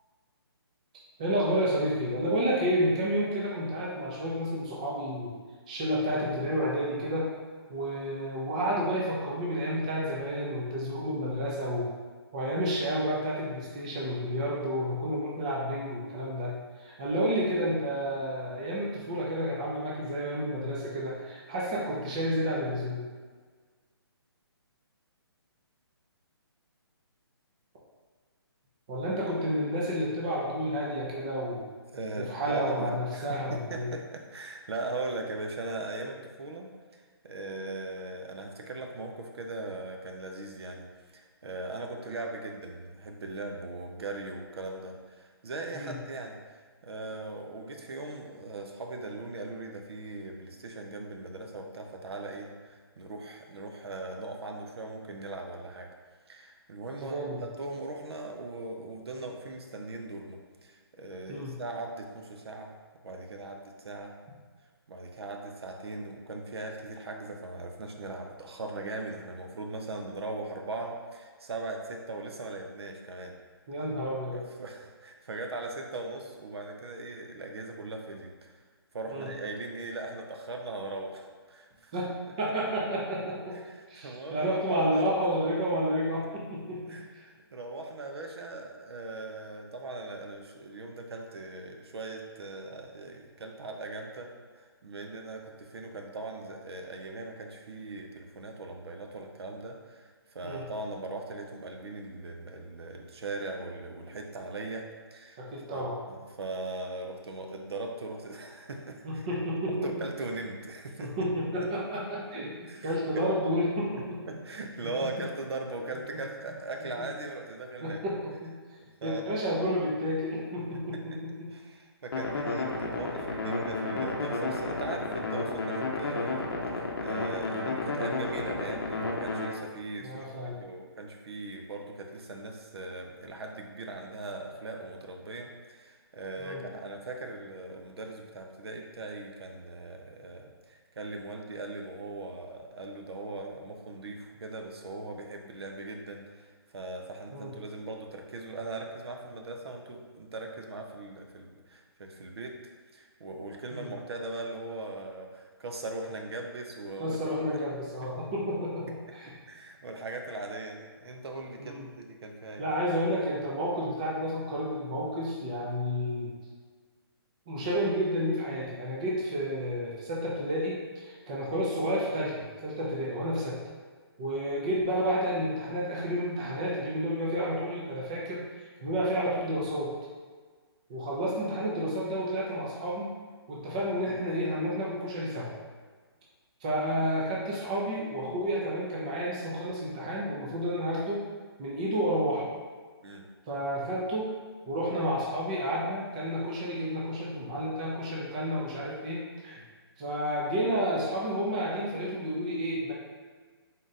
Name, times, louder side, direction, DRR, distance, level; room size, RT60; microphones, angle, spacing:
voice 1, 1.2-5.3 5.7-7.3 7.7-11.9 12.3-16.5 16.8-23.0 28.9-31.6 32.2-33.9 45.7-45.9 57.0-57.4 61.3-61.5 73.7-74.4 79.1-79.3 81.9-83.6 83.9-87.0 100.4-100.6 105.4-106.0 109.0-109.9 111.0-114.2 117.8-118.6 119.0-121.5 130.0-130.6 136.4-136.6 147.3-147.5 153.7-153.9 157.0-159.4 161.6-161.8 162.6-166.3 167.5-173.6 174.2-179.9 180.9-183.1 183.5-185.5 186.6-191.2 191.6-192.5 193.5-194.3 194.7-199.6 200.0-202.9, equal, 15° right, -5 dB, 0.4 m, -30 dB
voice 2, 31.9-55.9 56.3-57.2 57.6-62.7 63.0-64.1 64.9-73.4 74.3-78.6 78.9-81.9 83.5-85.2 86.9-105.4 105.7-109.2 109.8-111.2 112.7-113.0 114.0-118.0 118.8-119.4 120.7-121.2 121.5-152.5 152.9-157.2 159.0-162.8 193.0-193.3, right 2 dB, 70° right, 3 dB, 0.6 m, -39 dB
sound 1, 122.1-129.5, left 3 dB, 55° left, 0.7 m, -32 dB
3.8 x 2.4 x 4.0 m, 1.5 s
hypercardioid pair, 165°, 14 cm